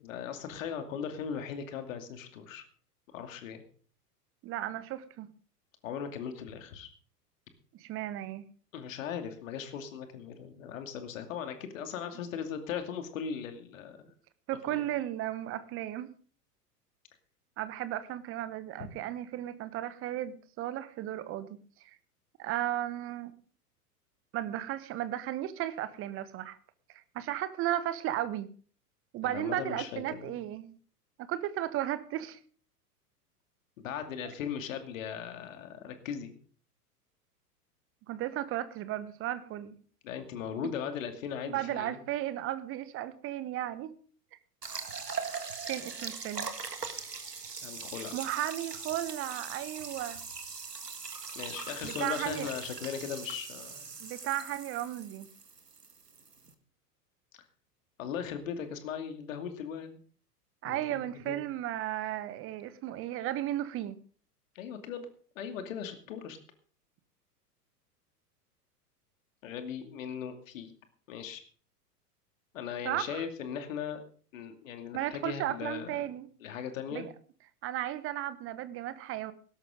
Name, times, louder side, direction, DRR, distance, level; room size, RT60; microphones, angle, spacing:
voice 1, 0.0-2.7 3.1-3.6 5.8-6.9 8.7-14.0 14.7-14.9 18.8-18.9 29.2-30.4 33.8-36.3 40.0-42.0 47.6-48.2 51.3-53.9 58.0-60.0 60.6-61.4 64.5-65.1 65.4-66.4 69.4-70.7 71.1-71.4 72.5-74.0 74.3-76.1 76.4-77.1, left 7 dB, 55° left, 7 dB, 2.6 m, -38 dB
voice 2, 4.4-5.3 7.8-8.5 14.5-16.1 17.6-21.9 22.4-23.3 24.3-26.6 26.9-28.5 29.1-30.7 31.3-32.4 38.1-39.8 40.6-40.7 41.4-43.9 45.7-46.5 48.1-50.2 51.8-52.5 54.0-55.3 60.6-64.0 72.8-73.2 74.9-76.3 76.9-77.1 77.6-79.3, right 13 dB, 25° right, 14 dB, 1.2 m, -35 dB
sound 1, 44.6-56.5, right 5 dB, 80° right, 1.8 m, -41 dB
17.0 x 13.0 x 3.8 m, 0.43 s
figure-of-eight pair, 95°, 47 cm